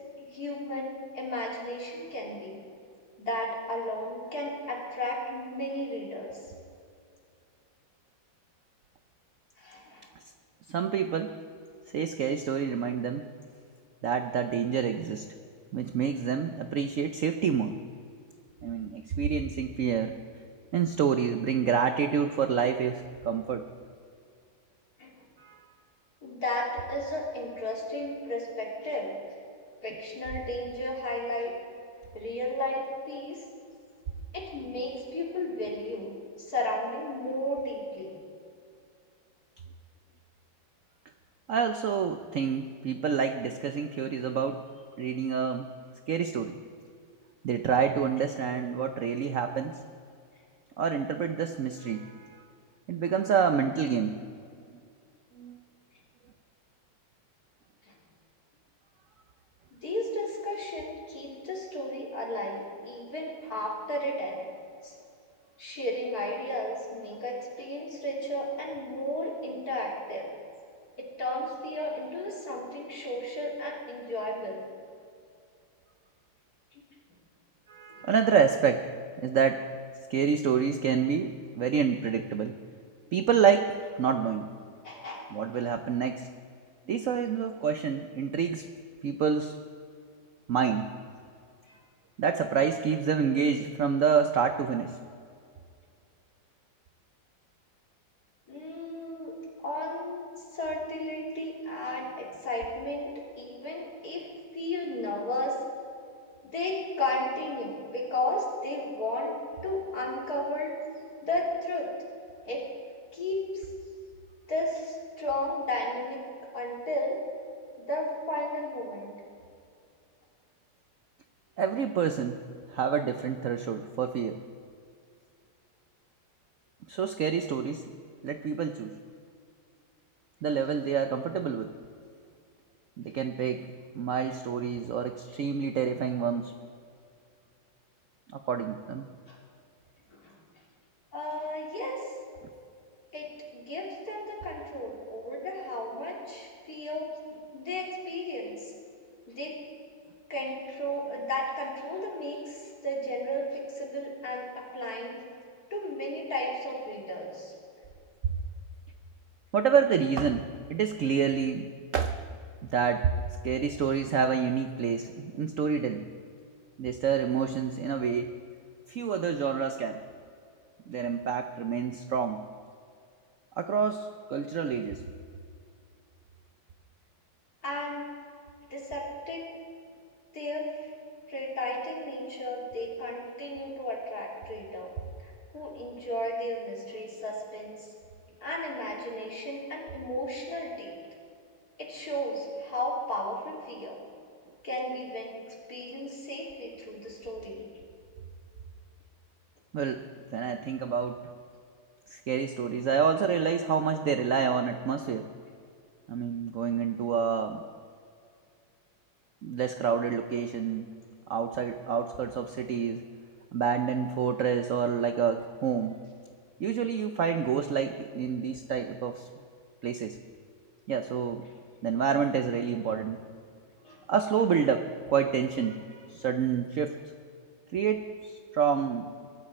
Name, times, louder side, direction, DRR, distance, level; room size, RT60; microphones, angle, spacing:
voice 1, 0.0-2.6 3.2-6.3 9.6-10.1 25.0-25.1 26.2-29.1 29.8-31.5 32.1-33.4 34.3-36.1 36.4-38.1 57.9-58.0 59.7-64.5 64.8-64.9 65.6-70.3 71.0-74.6 76.7-76.8 84.8-85.3 91.7-91.8 98.5-99.3 99.6-100.2 100.5-104.3 104.5-105.5 106.4-110.7 111.2-111.9 112.4-112.7 113.1-113.6 114.5-116.2 116.5-117.2 117.8-119.1 139.3-139.4 140.1-140.4 141.1-142.1 143.1-147.1 147.5-148.7 149.3-149.6 150.3-155.2 155.7-157.5 177.6-178.1 178.7-179.4 180.3-180.8 181.3-184.9 185.2-187.8 188.4-191.0 191.8-194.0 194.6-197.7 223.8-224.0, left 1 dB, 50° left, -2 dB, 3.5 m, -34 dB
voice 2, 10.7-11.3 11.9-13.2 14.0-15.3 15.7-17.8 18.6-20.1 20.7-23.7 25.4-25.7 41.5-44.6 45.0-45.7 46.1-46.6 47.4-49.8 50.8-52.4 52.9-54.1 55.4-55.6 77.7-78.9 79.2-79.6 80.1-82.5 83.1-84.5 85.3-86.3 86.9-88.7 89.0-89.6 90.5-90.9 92.2-95.0 121.6-122.4 122.7-124.4 126.9-127.9 128.2-129.0 130.4-131.7 133.0-133.7 133.9-136.5 138.3-139.1 159.5-162.2 162.6-163.1 163.4-166.0 166.8-168.3 168.9-170.0 170.9-172.4 173.6-175.0 199.7-200.0 200.3-201.2 202.1-205.3 206.1-207.6 209.4-210.9 211.3-213.0 213.5-216.0 216.6-219.3 219.8-220.2 220.9-221.4 221.8-223.2 224.1-227.0 227.7-229.1, right 7 dB, 70° right, 8 dB, 0.7 m, -28 dB
23.0 x 13.5 x 4.3 m, 2.4 s
omnidirectional pair, 2.1 m